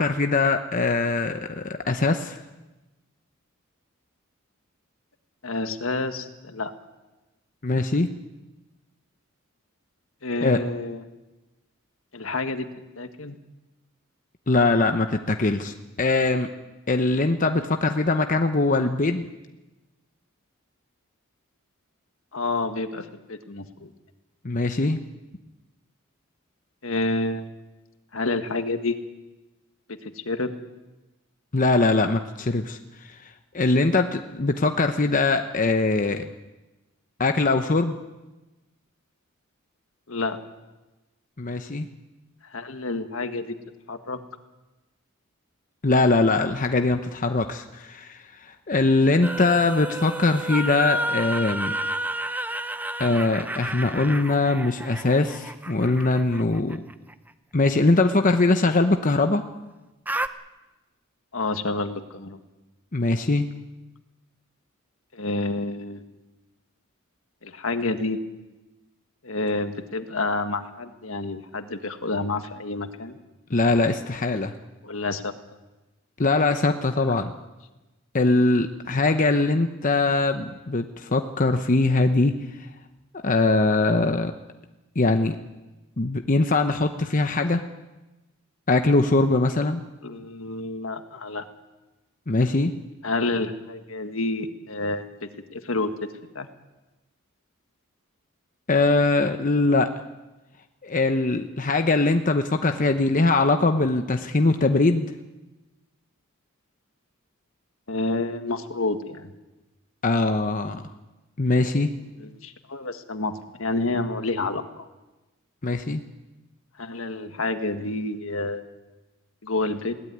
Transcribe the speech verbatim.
الحرف ده آه، أساس. أساس لا. ماشي. آه، آه، الحاجة دي بتتاكل. لا لا ما بتتاكلش. آم، اللي انت بتفكر فيه ده مكانه جوه البيت. اه بيبقى في البيت المفروض. ماشي. آه، هل الحاجة دي بتتشرب؟ لا لا لا ما بتتشربش. اللي انت بت- بتفكر فيه ده آه، أكل أو شرب. لا. ماشي. هل الحاجة دي بتتحرك؟ لا لا لا الحاجة دي ما بتتحركش. اللي انت بتفكر فيه ده آم، آه، احنا قلنا مش أساس وقلنا انه ماشي. اللي انت بتفكر فيه ده شغال بالكهرباء. اه شغال بالكهرباء. ماشي. آه، الحاجة دي آه، بتبقى مع حد، يعني الحد بياخدها معاه في أي مكان لا لا استحالة. ولا ثابتة؟ لا لا ثابتة طبعا. الحاجة اللي انت بتفكر فيها دي آه يعني ب- ينفع نحط فيها حاجة أكل وشرب مثلا. لا لا. ماشي. هل الحاجة دي آه، بتتقفل وبتتفتح؟ آه لا. الحاجة اللي انت بتفكر فيها دي ليها علاقة بالتسخين والتبريد. آه، المفروض يعني. آه ماشي. مش قوي بس المفروض يعني هي ليها علاقة. ماشي. هل الحاجة دي آه، جوه البيت؟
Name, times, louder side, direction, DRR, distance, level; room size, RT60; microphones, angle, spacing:
voice 1, 0.0-2.4 7.6-8.1 10.4-10.6 14.5-16.5 16.9-19.3 24.4-25.0 31.5-32.8 33.5-36.3 37.2-38.0 41.4-41.9 45.8-48.2 48.7-51.7 53.0-56.8 57.5-59.4 62.9-63.5 73.5-74.5 76.2-77.3 78.1-82.3 83.2-84.3 85.0-85.4 86.0-87.6 88.7-89.8 92.3-92.7 98.7-99.9 100.8-105.1 110.0-110.8 111.4-111.9 115.6-116.0, left 2 dB, 40° left, 6 dB, 0.9 m, -22 dB
voice 2, 5.4-6.7 10.2-11.0 12.1-12.7 13.0-13.4 22.3-23.9 26.8-27.4 28.1-29.0 30.0-30.5 40.1-40.4 42.4-43.5 43.9-44.2 61.3-62.4 65.1-66.0 67.4-68.2 69.2-73.2 74.8-75.3 90.0-91.4 93.0-95.9 96.3-96.5 107.9-109.3 112.2-114.9 116.8-118.7 119.4-119.9, left 2 dB, 70° left, 8 dB, 1.7 m, -29 dB
sound 1, 49.2-57.1 60.1-60.3, right 1 dB, 10° right, 0.7 m, -31 dB
21.0 x 17.5 x 9.5 m, 1.1 s
head